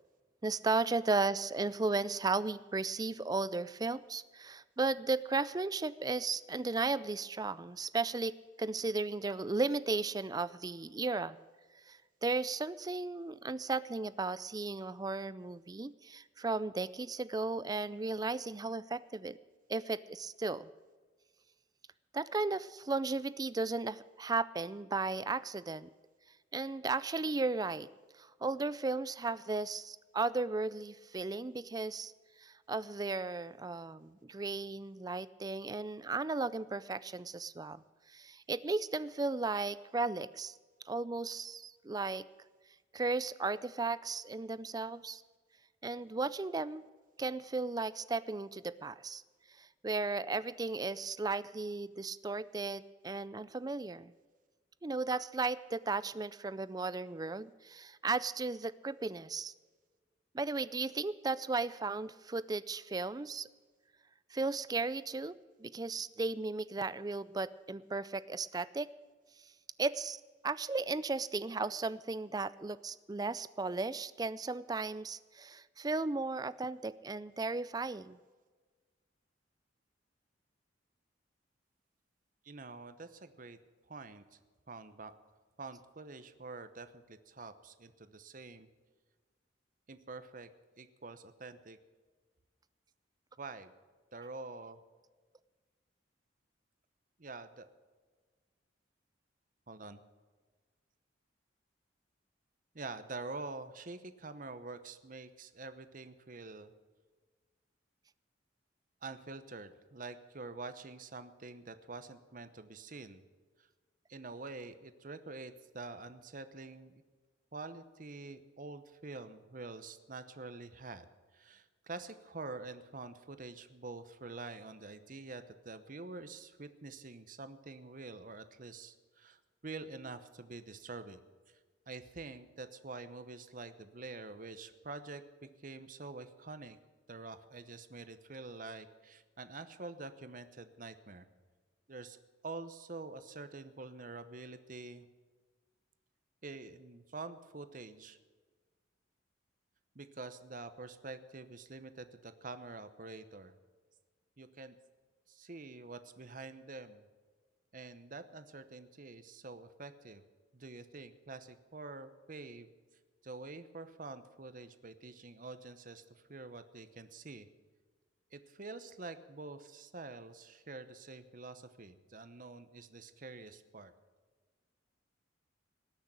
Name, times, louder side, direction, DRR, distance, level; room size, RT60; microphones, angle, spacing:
voice 1, 0.4-11.4 11.9-19.4 19.7-20.7 22.1-25.9 26.5-27.9 28.2-32.1 32.4-37.8 38.1-40.6 40.9-42.2 42.9-45.2 45.8-46.8 47.2-49.2 49.6-54.1 54.8-59.5 60.3-63.5 64.3-68.9 69.8-78.2, right 3 dB, 20° right, 17 dB, 0.4 m, -35 dB
voice 2, 82.4-83.6 83.9-84.4 84.7-85.1 85.6-88.7 89.9-90.5 90.8-91.8 93.4-93.7 94.1-94.8 97.2-97.7 99.7-100.0 102.7-106.7 109.0-113.2 113.6-113.7 114.1-117.0 117.5-121.1 121.3-131.2 131.5-131.6 131.9-136.8 137.1-141.3 141.9-145.1 146.4-148.2 149.9-153.5 154.4-154.8 155.3-157.0 157.7-160.2 160.5-162.7 163.2-167.5 168.3-173.9, right 3 dB, 45° right, 11 dB, 0.8 m, -47 dB
19.0 x 6.5 x 8.8 m, 1.4 s
head